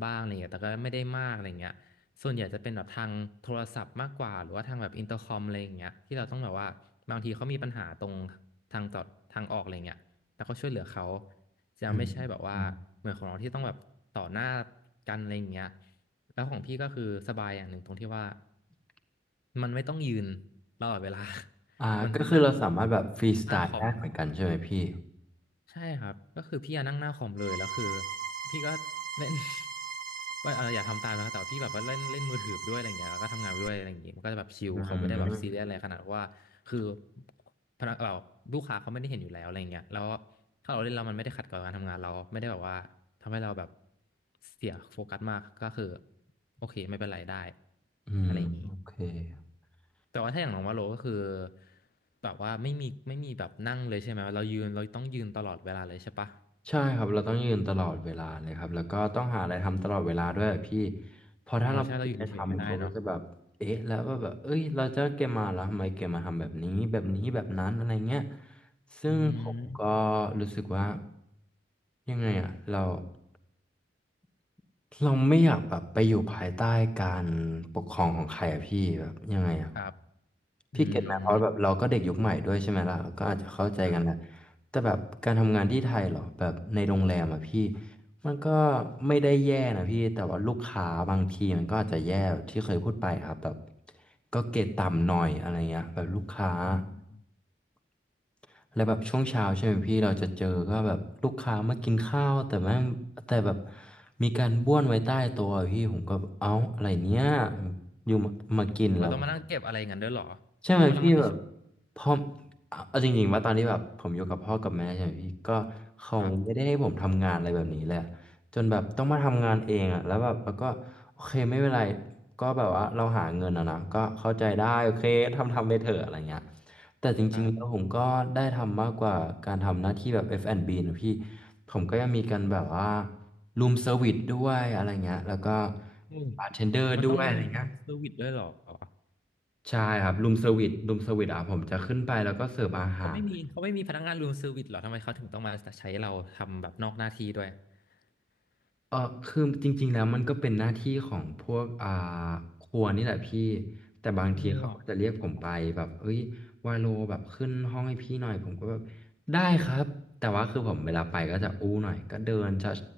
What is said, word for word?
บ้างอะไรเงี้ยแต่ก็ไม่ได้มากอะไรเงี้ยส่วนใหญ่จะเป็นแบบทางโทรศัพท์มากกว่าหรือว่าทางแบบอินเตอร์คอมอะไรอย่างเงี้ยที่เราต้องแบบว่าบางทีเขามีปัญหาตรงทางต่อทางออกอะไรเงี้ยแล้วก็ช่วยเหลือเขาจะอืไม่ใช่แบบว่ามเหมือนของเราที่ต้องแบบต่อหน้ากันอะไรอย่างเงี้ยแล้วของพี่ก็คือสบายอย่างหนึ่งตรงที่ว่ามันไม่ต้องยืนตลอดเวลา อ่า มันก็คือเราสามารถแบบฟรีสไตล์หน้าคอม ได้เหมือนกันใช่ไหมพี่ใช่ครับก็คือพี่อะนั่งหน้าคอมเลยแล้วคือพี่ก็เล่นว่าเอออย่าทำตามนะครับแต่ว่าพี่แบบว่าเล่นเล่นมือถือไปด้วยอะไรเงี้ยแล้วก็ทำงานไปด้วยอะไรอย่างงี้มันก็จะแบบชิลอืเขาไม่ได้แบบซีมเรียสอะไรขนาดว่าคือพนักเราลูกค้าเขาไม่ได้เห็นอยู่แล้วอะไรเงี้ยแล้วถ้าเราเล่นแล้วมันไม่ได้ขัดกับการทำงานเราไม่ได้แบบว่าทำให้เราแบบเสียโฟกัสมากก็คือโอเคไม่เป็นไรได้อืมอะไรอย่างงี้ โอเคแต่ว่าถ้าอย่างน้องว่าโลก็คือแบบว่าไม่มีไม่มีแบบนั่งเลยใช่ไหมเรายืนเราต้องยืนตลอดเวลาเลยใช่ปะใช่ครับเราต้องยืนตลอดเวลาเลยครับแล้วก็ต้องหาอะไรทำตลอดเวลาด้วยอะพี่เพอถ้าเราเออใช่เราอยู่ไม่เฉยๆไม่ทำเขาก็ได้เนาะจะแบบเอ๊ะแล้วก็แบบเอ้ยเราจะเกมมาแล้วทำไมเกมมาทำแบบนี้แบบนี้แบบนั้นอะไรเงี้ยซึ่อืงผมมก็รู้สึกว่ายังไงอ่ะเราเราไม่อยากแบบไปอยู่ภายใต้การปกครองของใครอะพี่แบบยังไงอะ ครับอืพี่เก็ตไหมเพมราะแบบเราก็เด็กยุคใหม่ด้วยใช่ไหมล่ะก็อาจจะเข้าใจกันแหละครับแต่แบบการทำงานที่ไทยเหรอแบบในโรงแรมอะพี่มันก็ไม่ได้แย่นะพี่แต่ว่าลูกค้าบางทีมันก็อาจจะแย่แบบที่เคยพูดไปครับแบบก็เกรดต่ำหน่อยอะไรเงี้ยแบบลูกค้าแล้วแบบช่วงเช้าใช่ไหมพี่เราจะเจอก็แบบลูกค้ามากินข้าวแต่แม่งแต่แบบมีการบ้วนไว้ใต้โต๊ะอะพี่ผมก็เอ้าอะไรเนี้ยอยู่มามากินแล้ว เราต้องมานั่งเก็บอะไรอย่างนั้นด้วยเหรอใช่ไหมแล้วบางทีพี่แบบพ่อเอาจริงๆว่าตอนที่แบบผมอยู่กับพ่อกับแม่ใช่ไหมพี่ก็เขาครับไม่ได้ให้ผมทำงานอะไรแบบนี้แหละจนแบบต้องมาทำงานเองอ่ะแล้วแบบแล้วก็โอเคไม่เป็นไรก็แบบว่าเราหาเงินอะนะก็เข้าใจได้โอเคทำทำไปเถอะอะไรเงี้ยแต่จริงๆแล้วครับผมก็ได้ทำมากกว่าการทำหน้าที่แบบ เอฟ แอนด์ บี นด์บีนะพี่ผมก็ยังมีการแบบว่ารูมเซอร์วิสด้วยอะไรเงี้ยแล้วก็อืมบาร์เทนเดอร์ด้วมันต้องรูมยอะไรเงี้ย เซอร์วิสด้วยเหรอใช่ครับรูมเซอร์วิสรูมเซอร์วิสอ่ะผมจะขึ้นไปแล้วก็เสิร์ฟอาหารเขาไม่มีเขาไม่มีพนักงานรูมเซอร์วิสเหรอทำไมเขาถึงต้องมาใช้เราทำแบบนอกหน้าที่ด้วยเออคือจริงๆแล้วมันก็เป็นหน้าที่ของพวกอ่าครัวนี่แหละพี่แต่บางทีเขาก็จะเรียกผมไปแบบเอ้ยวาโลแบบขึ้นห้องให้พี่หน่อยผมก็แบบได้ครับแต่ว่าคือผมเวลาไปก็จะอู้หน่อยก็เดิน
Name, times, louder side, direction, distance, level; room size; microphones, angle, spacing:
voice 1, 0.0-1.7 2.2-6.8 7.1-8.4 8.7-10.0 10.4-11.2 11.8-12.7 13.0-13.8 14.1-14.7 15.1-15.7 16.4-18.4 19.5-20.4 20.8-21.5 22.0-22.6 23.5-24.0 25.7-28.1 28.4-28.8 29.2-29.7 30.4-37.2 37.8-40.2 40.6-42.9 43.2-43.7 44.6-46.0 46.6-47.5 48.3-48.7 50.1-51.5 52.2-56.4 61.6-62.9 69.1-69.8 79.7-79.9 80.7-81.4 83.8-83.9 96.6-97.0 109.0-110.4 110.8-111.1 116.2-116.3 127.3-127.5 136.1-136.4 136.9-138.8 143.0-147.6 154.3-154.8 155.2-155.3, left 4 dB, 55° left, 0.6 m, -35 dB
voice 2, 11.9-12.2 12.5-12.7 21.8-24.9 34.7-35.4 48.1-49.3 56.7-60.9 61.5-61.9 62.2-63.2 63.6-68.3 68.9-71.0 72.1-73.0 74.9-79.7 80.7-84.5 84.7-87.7 88.2-93.5 94.3-96.8 98.7-103.0 103.3-107.8 108.1-109.2 110.6-111.4 112.0-112.2 112.7-118.1 118.5-122.0 122.4-126.4 126.7-133.1 133.6-135.7 136.4-137.6 139.6-143.2 148.9-152.4 152.7-153.6 154.0-156.3 156.6-158.8 159.3-159.9 160.2-162.8, equal, 5° left, 1.2 m, -28 dB
sound 1, 27.4-33.7, right 7 dB, 50° right, 1.4 m, -37 dB
14.5 x 10.0 x 9.3 m
head